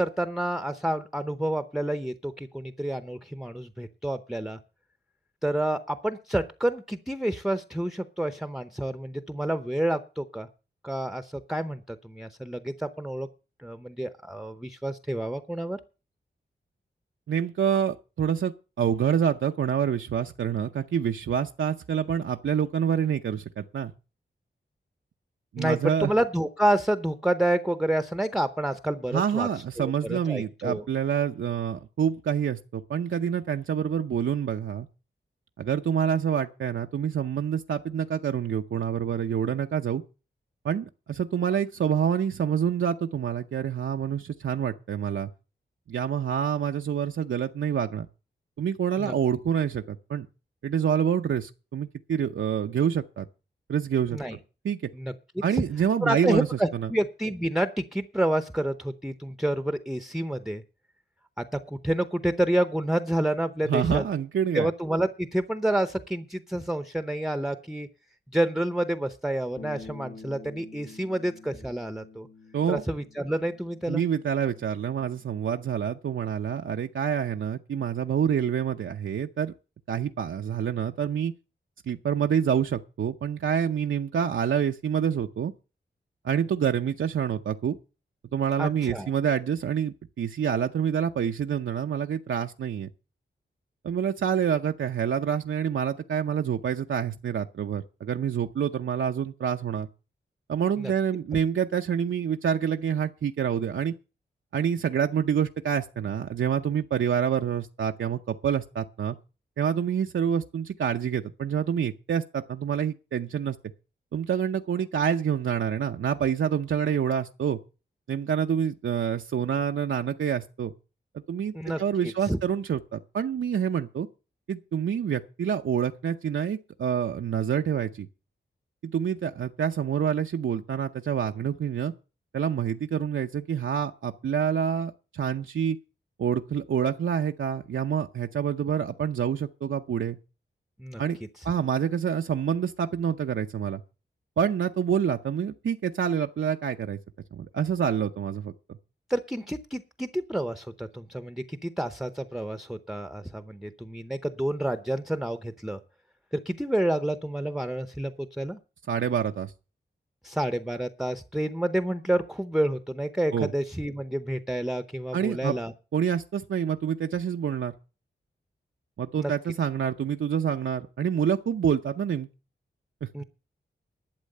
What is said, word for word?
करताना असा अनुभव आपल्याला येतो, की कोणीतरी अनोळखी माणूस भेटतो आपल्याला. तर अ, आपण चटकन किती विश्वास ठेवू शकतो अशा माणसावर? म्हणजे तुम्हाला वेळ लागतो का? का असं काय म्हणता तुम्ही? असं लगेच आपण ओळख अ, म्हणजे अ, विश्वास ठेवावा कोणावर? नेमकं थोडंसं अवघड जातं कोणावर विश्वास करणं, का की विश्वास तर आजकाल आपण आपल्या लोकांवरही नाही करू शकत ना. नाही, पण माझं तुम्हाला धोका असं धोकादायक वगैरे असं नाही का? आपण आजकाल हां, बरंच हां. वाचतो, समजलं बरंच मी. ऐकतो. आपल्याला अ, खूप काही असतं. पण कधी ना त्यांच्याबरोबर बोलून बघा. अगर तुम्हाला असं वाटतंय ना, तुम्ही संबंध स्थापित नका करून घेऊ कोणाबरोबर एवढं नका जाऊ. पण असं तुम्हाला एक स्वभावाने समजून जातं तुम्हाला, की अरे हा मनुष्य छान वाटतंय मला. या मग हा माझ्यासोबत असं गलत नाही वागणार. तुम्ही कोणाला नक्की. ओळखू नाही शकत. पण it is all about risk. तुम्ही किती अ, घेऊ शकतात. रिस्क घेऊ शकतात. नाही. ठीक आहे. नक्कीच. आणि जेव्हा पण बाई आता हे माणूस बघा, असतो ना ही व्यक्ती बिना तिकीट प्रवास करत होती तुमच्याबरोबर एसीमध्ये. आता कुठे ना कुठेतरी हा गुन्हाच झाला ना आपल्या हां, हां. देशात. आणखीन तेव्हा काय? तुम्हाला तिथे पण जर असा किंचितचा संशय नाही आला, की जनरलमध्ये बसता यावं ना अशा माणसाला. त्यांनी एसीमध्येच कशाला आला तो? तो तर असं विचारलं नाही तुम्ही त्याला? मी वि त्याला विचारलं, माझा संवाद झाला. तो म्हणाला, "अरे काय आहे ना, की माझा भाऊ रेल्वेमध्ये आहे. तर काही पा झालं ना, तर मी स्लीपरमध्ये जाऊ शकतो. पण काय मी नेमका आला एसीमध्येच होतो आणि तो गरमीचा क्षण होता खूप. तर तो म्हणाला, "मी अच्छा. एसीमध्ये ॲडजस्ट आणि टीसी आला तर मी त्याला पैसे देऊन देणार. मला काही त्रास नाहीये." तर मला चालेल अगर त्या ह्याला त्रास नाही आणि मला तर काय मला झोपायचं तर आहेच नाही रात्रभर. अगर मी झोपलो तर मला अजून त्रास होणार. तर म्हणून त्या नेम नक्कीच. नेमक्या त्या क्षणी मी विचार केला, की हां, ठीक आहे राहू दे. आणि आणि सगळ्यात मोठी गोष्ट काय असते ना, जेव्हा तुम्ही परिवाराबरोबर असतात किंवा मग कपल असतात ना, तेव्हा तुम्ही ही सर्व वस्तूंची काळजी घेतात. पण जेव्हा तुम्ही एकटे असतात ना, तुम्हाला ही टेन्शन नसते. तुमच्याकडनं कोणी कायच घेऊन जाणार आहे ना. ना पैसा तुमच्याकडे एवढा असतो. नेमका ना तुम्ही अ, सोनं ना नाणं काही असतो. तर तुम्ही त्याच्यावर नक्कीच. विश्वास करून ठेवतात. पण मी हे म्हणतो, की तुम्ही व्यक्तीला ओळखण्याची ना एक अ, नजर ठेवायची, की तुम्ही त्या त्या समोरवाल्याशी बोलताना त्याच्या वागणुकीनं त्याला माहिती करून घ्यायचं, की हा आपल्याला छानशी ओळख ओळखला आहे का? या मग ह्याच्याबरोबर आपण जाऊ शकतो का पुढे? आणि नक्कीच. पहा माझं कसं संबंध स्थापित नव्हतं करायचं मला. पण ना तो बोलला, तर मी ठीक आहे चालेल आपल्याला काय करायचं त्याच्यामध्ये. असं चाललं होतं माझं फक्त. तर किंचित कित किती प्रवास होता तुमचा? म्हणजे किती तासाचा प्रवास होता असा म्हणजे तुम्ही नाही का दोन राज्यांचं नाव घेतलं. तर किती वेळ लागला तुम्हाला वाराणसीला पोहोचायला? साडे बारा तास. साडे बारा तास. ट्रेनमध्ये म्हटल्यावर खूप वेळ होतो नाही का हो. एखाद्याशी म्हणजे भेटायला किंवा आणि अ, बोलायला. कोणी असतंच नाही. मग तुम्ही त्याच्याशीच बोलणार. मग तो त्याचं नक्कीच. सांगणार, तुम्ही तुझं सांगणार आणि मुलं खूप बोलतात ना नेमकी.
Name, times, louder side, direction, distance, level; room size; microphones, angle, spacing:
voice 1, 0.0-4.6 5.4-10.5 10.8-13.3 13.6-15.8 25.6-29.5 29.8-30.8 49.0-49.1 54.1-54.4 54.9-55.1 55.5-55.6 56.0-60.6 61.4-64.0 64.5-67.9 68.3-72.3 72.7-74.0 88.6-89.1 100.8-100.9 121.5-121.8 122.2-122.4 140.8-141.0 149.1-155.8 156.5-158.6 160.2-165.7 169.2-169.3 173.1-173.2, right 1 dB, ahead, 0.7 m, -29 dB
voice 2, 17.3-23.9 25.5-26.1 29.1-34.9 35.6-40.0 40.6-45.3 45.9-48.1 48.6-50.3 50.6-53.3 53.7-54.2 54.6-54.9 55.4-56.5 56.7-56.9 63.7-64.7 72.5-72.8 73.9-79.5 79.9-81.3 81.9-85.5 86.2-87.8 88.3-92.9 93.8-99.9 100.5-103.9 104.5-109.2 109.6-113.6 114.1-117.6 118.1-120.7 121.3-124.1 124.5-128.1 128.8-131.9 132.3-135.8 136.2-140.2 141.0-141.2 141.4-143.8 144.4-147.0 147.3-148.5 158.9-159.5 163.3-163.5 165.1-165.6 165.9-167.7 169.0-172.3 173.0-173.1, right 8 dB, 85° right, 0.7 m, -27 dB
Bass guitar, 69.6-75.8, left 3 dB, 75° left, 1.3 m, -48 dB
12.0 x 8.1 x 6.6 m
wide cardioid pair, 115°, 20 cm